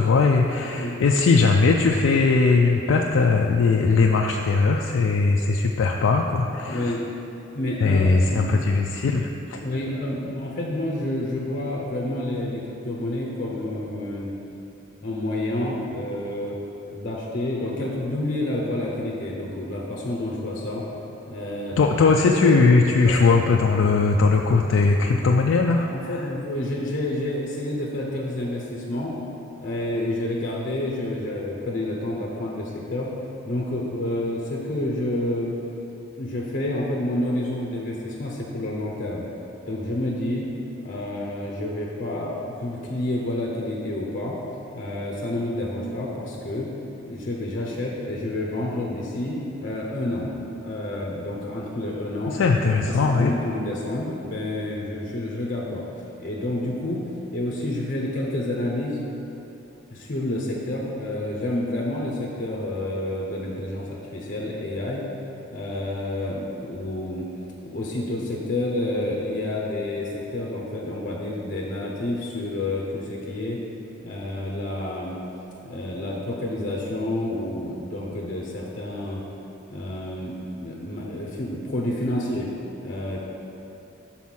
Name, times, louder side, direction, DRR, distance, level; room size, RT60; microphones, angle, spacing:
voice 1, 0.0-7.0 7.8-9.6 21.8-26.3 52.3-53.3, left 4 dB, 75° left, 1 dB, 0.3 m, -19 dB
voice 2, 6.7-7.1 7.5-8.5 9.6-14.3 15.0-16.6 16.9-20.8 21.2-21.8 22.4-22.6 23.0-23.2 25.1-25.3 25.8-29.1 29.6-33.1 33.5-35.6 36.2-39.3 39.7-40.5 40.8-44.4 44.7-46.7 47.0-50.3 50.6-52.4 52.9-55.9 56.2-59.0 59.9-65.0 65.5-67.3 67.6-73.6 74.0-75.2 75.6-79.2 79.7-82.5 82.8-83.2, left 1 dB, 45° left, -3 dB, 0.7 m, -29 dB
5.6 x 4.2 x 6.2 m, 2.9 s
head